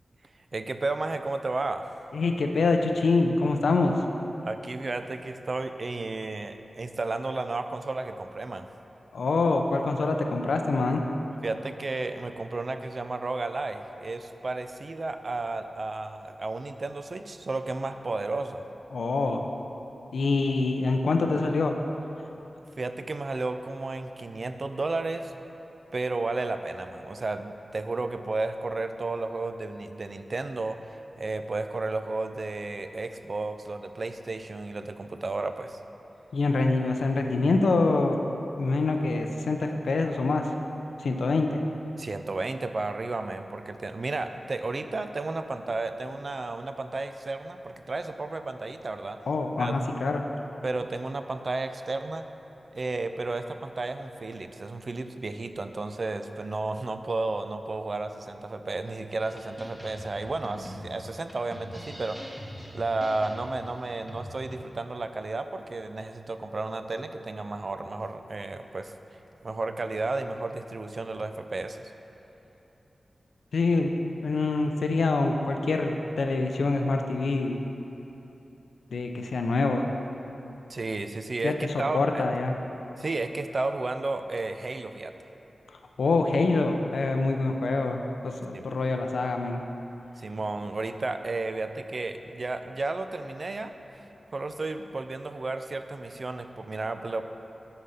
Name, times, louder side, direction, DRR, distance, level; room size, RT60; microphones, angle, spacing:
voice 1, 0.5-1.9 4.4-8.7 11.4-18.6 22.8-25.3 25.9-35.8 42.0-49.2 49.6-49.7 50.6-52.3 52.7-62.2 62.7-68.9 69.4-71.9 80.7-82.2 83.0-85.1 88.5-88.7 90.2-93.7 94.3-97.2, right 3 dB, 50° right, 8 dB, 0.4 m, -32 dB
voice 2, 2.1-4.0 9.1-11.0 18.9-19.4 20.1-21.7 36.3-38.2 38.5-40.4 41.0-41.6 49.3-50.2 73.5-73.9 74.2-77.6 78.9-79.8 81.4-82.6 86.0-89.6, left 3 dB, 90° left, 4 dB, 0.5 m, -25 dB
sound 1, 59.2-64.6, equal, 5° right, 1.1 m, -43 dB
9.5 x 4.0 x 5.6 m, 3.0 s
wide cardioid pair, 80°, 0 cm